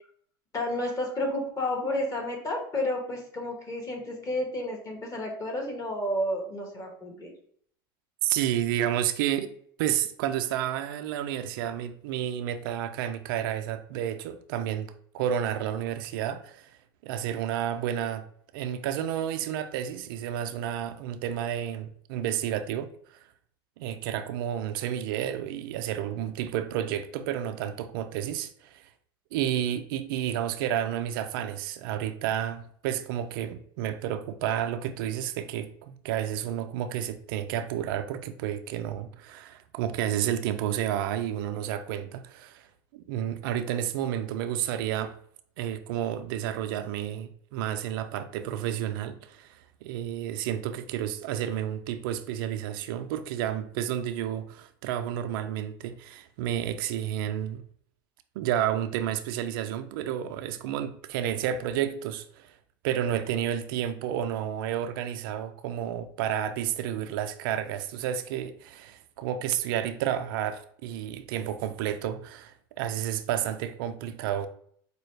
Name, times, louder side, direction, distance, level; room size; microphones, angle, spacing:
voice 1, 0.5-7.3, left 1 dB, 25° left, 1.2 m, -31 dB
voice 2, 8.2-9.5 9.8-16.7 17.0-18.2 18.5-23.2 23.8-28.8 29.3-42.7 42.9-45.2 45.6-57.6 58.4-62.6 62.8-74.5, right 10 dB, 70° right, 0.4 m, -31 dB
4.6 x 2.2 x 3.2 m
hypercardioid pair, 100°, 12 cm